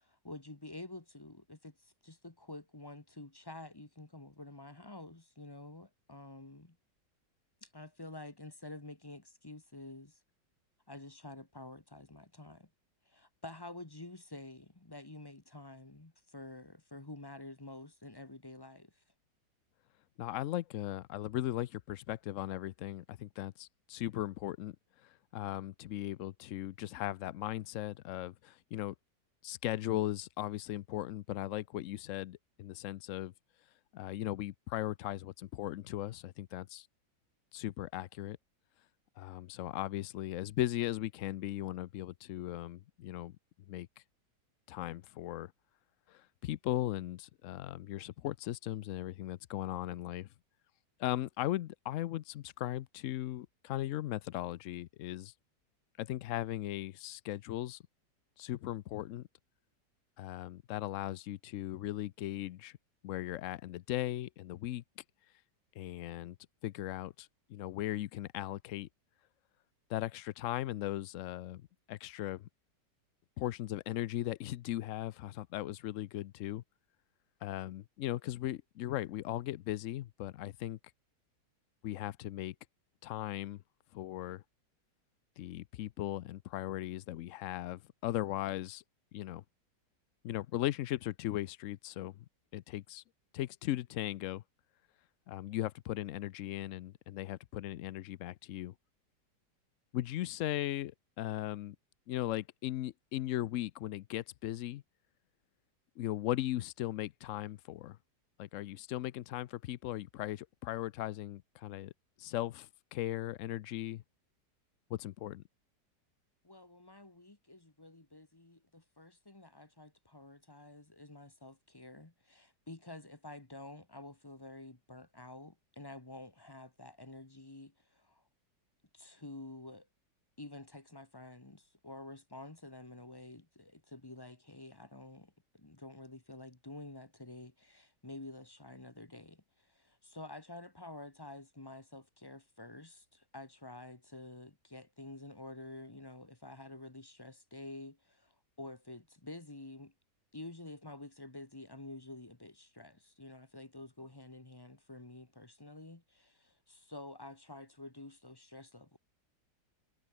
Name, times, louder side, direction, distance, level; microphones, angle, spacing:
voice 1, 0.0-6.8 7.6-10.2 10.9-12.7 13.1-18.9 116.4-128.2 128.9-129.9 130.4-149.9 150.3-159.0, left 2 dB, 15° left, 1.3 m, -49 dB
voice 2, 20.2-24.8 25.0-28.9 29.4-33.3 33.9-36.9 37.5-38.4 39.2-43.4 43.7-43.9 44.7-45.5 46.1-50.3 51.0-55.3 56.0-57.8 58.4-59.3 60.2-62.7 63.0-65.0 65.8-66.4 66.6-68.9 69.9-71.6 71.9-72.5 73.4-76.6 77.4-80.8 81.8-82.5 83.0-83.6 83.9-84.4 85.4-88.8 89.1-89.4 90.2-92.2 92.5-93.0 93.3-94.4 95.3-98.7 99.9-101.8 102.1-104.8 106.0-108.0 108.4-111.9 112.2-114.0 114.9-115.4, left 14 dB, 75° left, 0.7 m, -38 dB
omnidirectional pair, 1.9 m